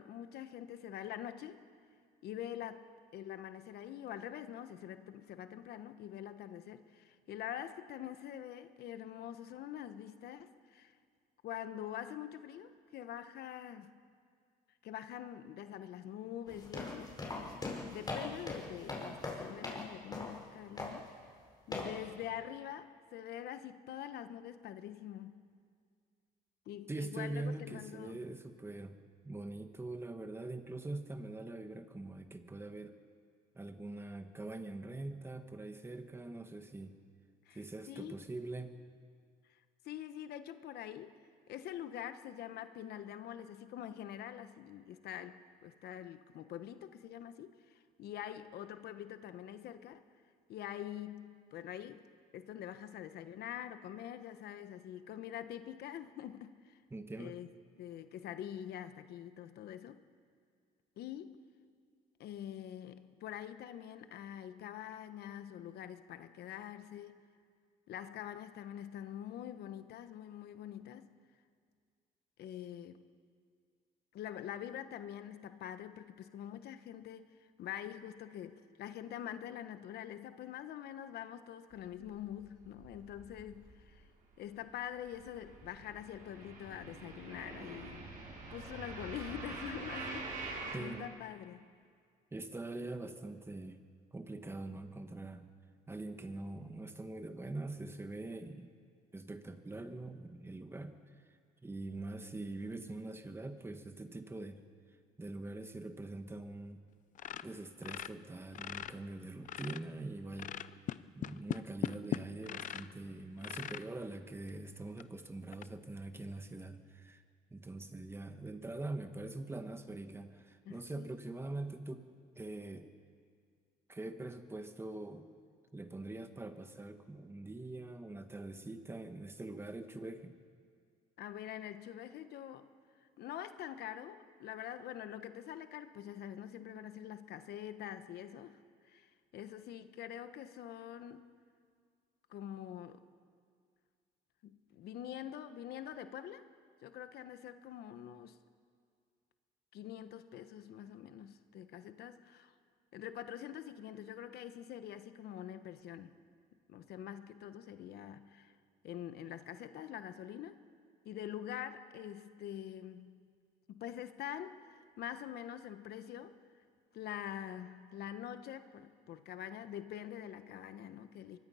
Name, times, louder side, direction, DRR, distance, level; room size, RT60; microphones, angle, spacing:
voice 1, 0.0-1.6 2.2-11.0 11.4-13.9 14.8-17.1 17.9-21.1 21.7-25.4 26.7-28.2 37.5-38.2 39.5-41.1 41.5-50.0 50.5-52.0 52.3-56.8 57.2-57.5 57.8-60.0 61.0-61.4 62.2-67.2 67.9-71.1 72.4-73.1 74.1-84.1 84.4-88.1 88.5-91.6 120.7-121.2 131.2-132.7 133.2-141.3 142.3-143.0 144.4-146.5 146.8-148.4 149.7-152.5 152.9-156.1 156.7-158.5 158.8-160.6 161.0-163.2 163.7-166.4 166.9-171.4, left 11 dB, 70° left, 10 dB, 1.1 m, -45 dB
sound 1, 16.5-19.9 20.1-20.4 20.8-21.1 21.7-22.0, left 3 dB, 25° left, 4.9 m, -40 dB
voice 2, 26.9-29.0 29.2-32.9 33.5-37.0 37.5-38.7 56.9-57.4 90.7-91.1 92.3-93.8 94.1-95.5 95.9-98.8 99.1-101.2 101.6-104.6 105.2-106.8 107.4-110.6 111.1-117.2 117.5-122.1 122.3-122.9 123.9-125.3 125.7-130.3, right 2 dB, 15° right, 8 dB, 1.4 m, -43 dB
sound 2, 81.7-84.0 84.3-90.8, right 3 dB, 55° right, 5.9 m, -46 dB
sound 3, 107.2-109.0 109.3-110.0 110.4-112.9 113.4-113.9 114.5-114.6 115.0-115.1 115.5-115.7, left 11 dB, 50° left, 0.6 m, -40 dB
24.0 x 22.0 x 5.7 m, 2.1 s
cardioid pair, 110°, 17 cm